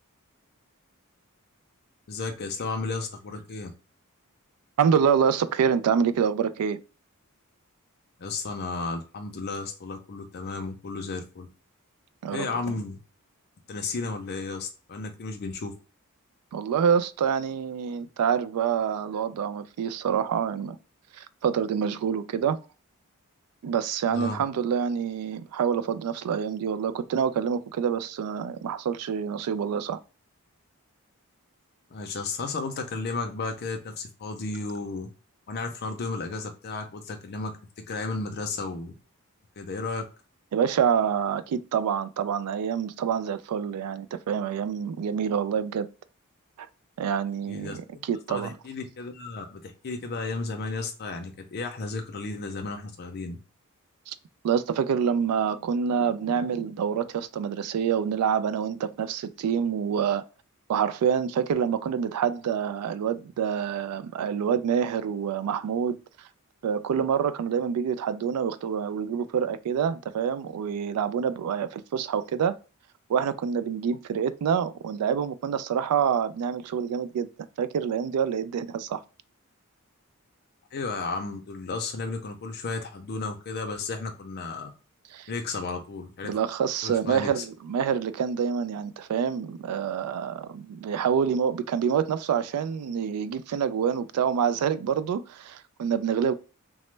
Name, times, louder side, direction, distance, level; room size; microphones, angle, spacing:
voice 1, 2.1-3.7 8.2-11.5 12.3-13.0 13.7-15.7 24.1-24.4 31.9-35.1 35.5-38.9 39.6-40.1 47.5-48.0 48.3-53.4 80.7-84.7 85.3-86.3 86.8-87.4, left 3 dB, 45° left, 0.5 m, -33 dB
voice 2, 4.8-6.8 12.2-12.8 16.5-20.8 21.1-22.6 23.6-30.0 40.5-45.9 47.0-48.5 54.1-54.2 54.4-60.2 60.7-66.0 66.6-72.5 73.1-77.3 77.6-79.0 85.1-85.3 86.2-96.3, right 7 dB, 80° right, 0.3 m, -27 dB
3.0 x 2.1 x 3.2 m
head